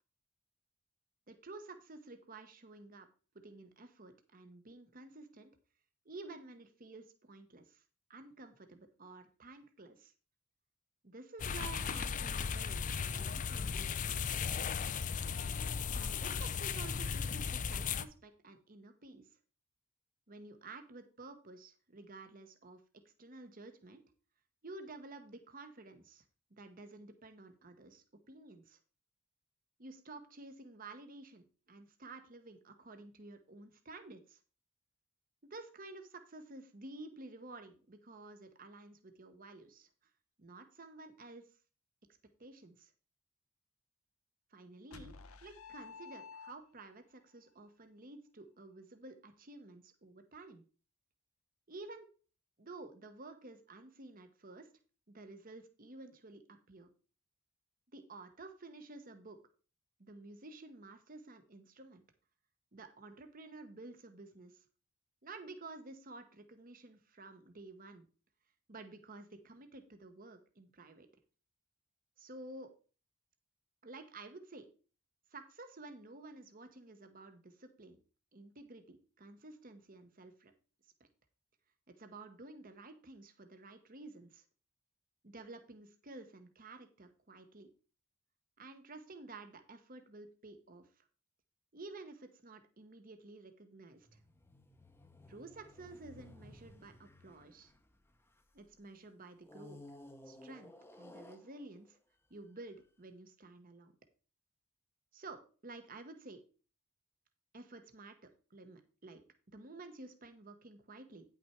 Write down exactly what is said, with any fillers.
The true success requires showing up, putting in effort, and being consistent even when it feels pointless, uncomfortable, or thankless. This is why success also produces self-respect and inner peace. When you act with purpose, regardless of external judgment, you develop the confidence that doesn't depend on others' opinions. You stop chasing validation and start living according to your own standards. This kind of success is deeply rewarding because it aligns with your values, not someone else's expectations. Finally, let's consider how private success often leads to a visible achievements over time. Even though the work is unseen at first, the results eventually appear. The author finishes a book, the musician masters an instrument, the entrepreneur builds a business, not because they sought recognition from day one, but because they committed to the work in private. So, like I would say, success when no one is watching is about discipline, integrity, consistency, and self respect. It's about doing the right things for the right reasons, developing skills and character quietly, and trusting that the effort will pay off, even if it's not immediately recognized. True success isn't measured by applause, it's measured by the growth, strength, and the resilience you build when you stand alone. So, like I would say, efforts matter. Like like the moments you spend working quietly,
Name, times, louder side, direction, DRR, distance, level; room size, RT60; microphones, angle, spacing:
voice 1, 1.3-3.1 3.3-5.5 6.0-7.8 8.1-10.1 11.0-14.5 15.9-19.3 20.3-24.0 24.6-26.2 26.5-28.8 29.8-34.4 35.5-39.9 40.4-41.4 42.4-42.9 44.5-50.6 51.7-52.1 52.6-54.7 55.1-56.9 57.9-59.4 60.0-62.0 62.7-64.6 65.2-68.1 68.7-71.1 72.2-72.7 73.8-74.7 75.3-78.0 78.3-80.5 81.0-81.1 82.0-84.4 85.2-87.7 88.6-91.0 91.7-94.2 95.3-97.7 98.5-99.8 100.2-102.0 102.3-103.9 105.1-106.4 107.5-109.2 109.5-111.2, right 2 dB, 40° right, 8 dB, 1.0 m, -52 dB
sound 1, 11.4-18.0, left 6 dB, 35° left, 0.4 m, -36 dB
sound 2, 44.9-47.0, left 5 dB, 80° left, 0.9 m, -51 dB
sound 3, 94.0-98.7 99.4-102.0 102.6-102.8, left 1 dB, 10° left, 0.8 m, -56 dB
9.6 x 6.0 x 4.5 m, 0.37 s
head